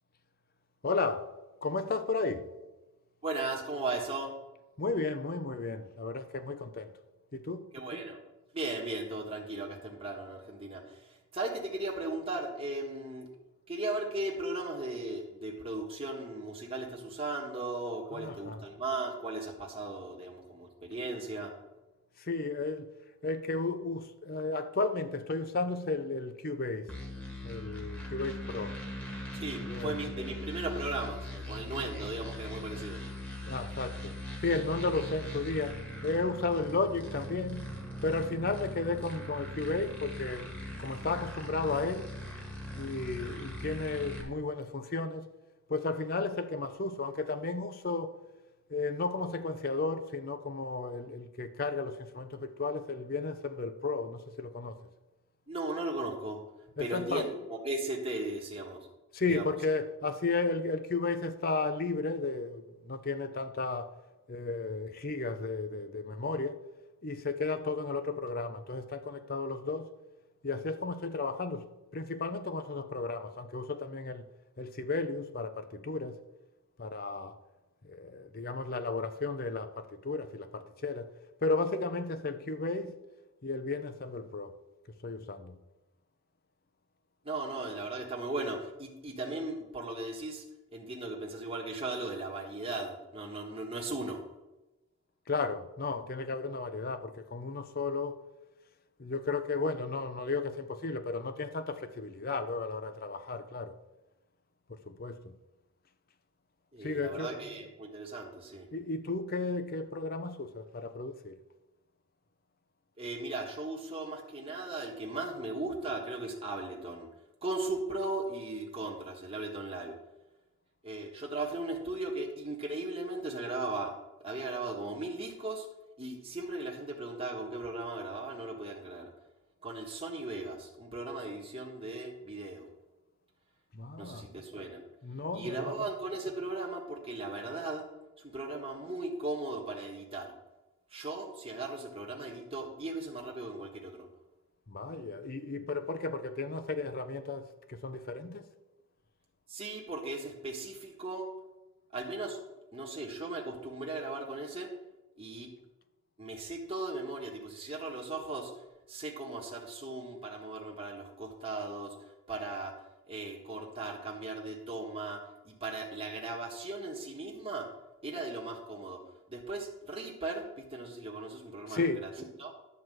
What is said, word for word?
Hola, ¿cómo estás por ahí? Buenas, ¿cómo va eso? Muy bien, muy, muy bien. La verdad es que muy contento. ¿Y tú? Qué bueno. Bien, bien, todo tranquilo, acá es temprano en Argentina. ¿Sabes qué te quería preguntar? Em, quería ver qué programas de, de producción musical estás usando, cuáles te Ajá. gustan más, cuáles has pasado, digamos, como experiencia. Sí, el, el que u- us- eh, actualmente estoy usando es el, el Cubase, el Cubase Pro. Sí, fue mi- de mis primeros programas, con el Nuendo, digamos que era muy parecido. Ah, exacto. Sí, el no lo sé en su día. He usado el Logic también, pero al final me quedé con, con el Cubase porque como estaba acostumbrado a él y, y tiene muy buenas funciones, pues al final es el que más uso, aunque también uso eh, no como secuenciador, sino como el, el que carga los instrumentos virtuales, el Bien Ensemble Pro, no sé si lo conoces. No, no lo conozco, Es pero el pa- entiendo, como S T, decíamos, Sí, digamos. porque así el, el Cubase está libre, de- no tiene tanta eh, gigas de, de- de memoria y se queda todo en el otro programa. Entonces están conectados los dos y así es como estoy trabajando, principalmente con esos dos programas, aunque uso también el, el Sibelius para partituras, para, eh, digamos, la elaboración de las partituras y las partichelas. Pero básicamente es el Cubase y el Bien Ensemble Pro que estoy usando. No, no, la verdad que está muy bueno. Y, y también, por lo que decís, entiendo que pensás igual que yo algo de la variedad. No, no, no, no es uno. Claro, no, tiene que haber una variedad, porque con uno solo, yo creo que, bueno, no, no digo que sea imposible, pero no tienes tanta flexibilidad luego a la hora de trabajar, claro, por supuesto. Sí, Eh, de la verdad hecho, que muy interesante, sí. ¿y, y tú qué, qué programas usas para producir? Eh, mira, yo uso más que nada, el que más me gusta creo que es Ableton, con sus pros y contras, el Ableton Live. Eh, yo trabajé en un estudio que increíblemente se grababa, había grabado como mil discos y siempre que la gente preguntaba con qué programa grababa no lo podían creer. Con el Sony Vegas, un programa de edición de video. No sé si Ah, te suena. no, Y no, grababan no. con ese programa porque la verdad es un programa muy cómodo para editar. Yo, si agarro ese programa, edito diez veces más rápido que en cualquier otro. Vaya, ¿y, y pero por qué? Porque tiene una serie de herramientas que son diferentes. Sí, porque es específico. Al menos, no sé, yo me acostumbré a grabar con ese y me sé todo de memoria. Tipo, si cierro los ojos, sé cómo hacer zoom para moverme para los costados, para eh, cortar, cambiar de toma. Y para la grabación en sí misma, era de lo más cómodo. Después, Reaper, viste, no sé si lo conoces, un programa Sí, sí, gratuito.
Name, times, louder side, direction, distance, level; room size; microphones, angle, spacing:
voice 1, 0.8-1.3 1.6-2.5 4.8-6.9 7.3-7.7 18.1-18.6 22.2-22.9 23.2-26.9 27.4-28.8 29.6-30.0 33.4-37.7 38.0-40.5 40.8-42.1 42.7-45.3 45.7-48.1 48.7-54.8 56.8-57.3 59.1-63.9 64.3-66.6 67.0-69.9 70.4-71.7 71.9-74.2 74.6-76.2 76.8-77.4 77.8-81.1 81.4-83.0 83.4-84.5 85.0-85.6 95.3-98.2 99.0-103.8 104.9-105.4 106.8-107.3 108.7-111.4 133.7-134.3 135.0-135.9 144.7-148.4 171.7-172.0, left 3 dB, 45° left, 0.6 m, -34 dB
voice 2, 3.2-4.3 7.7-8.2 8.5-13.3 13.7-21.5 29.3-33.0 55.5-56.4 56.8-58.8 59.3-59.5 87.2-90.4 90.7-94.2 106.7-108.7 113.0-117.1 117.4-119.9 120.8-123.9 124.2-125.7 126.0-129.1 129.6-132.7 134.0-134.8 135.3-137.8 138.2-140.3 140.9-144.0 149.5-151.3 151.9-152.4 152.7-154.7 155.2-155.5 156.2-158.5 158.9-161.9 162.3-162.7 163.1-167.7 168.0-169.0 169.3-172.1 172.4-172.5, right 2 dB, 25° right, 1.4 m, -37 dB
sound 1, 26.9-44.2, left 1 dB, 10° left, 1.7 m, -41 dB
11.0 x 4.7 x 7.7 m
head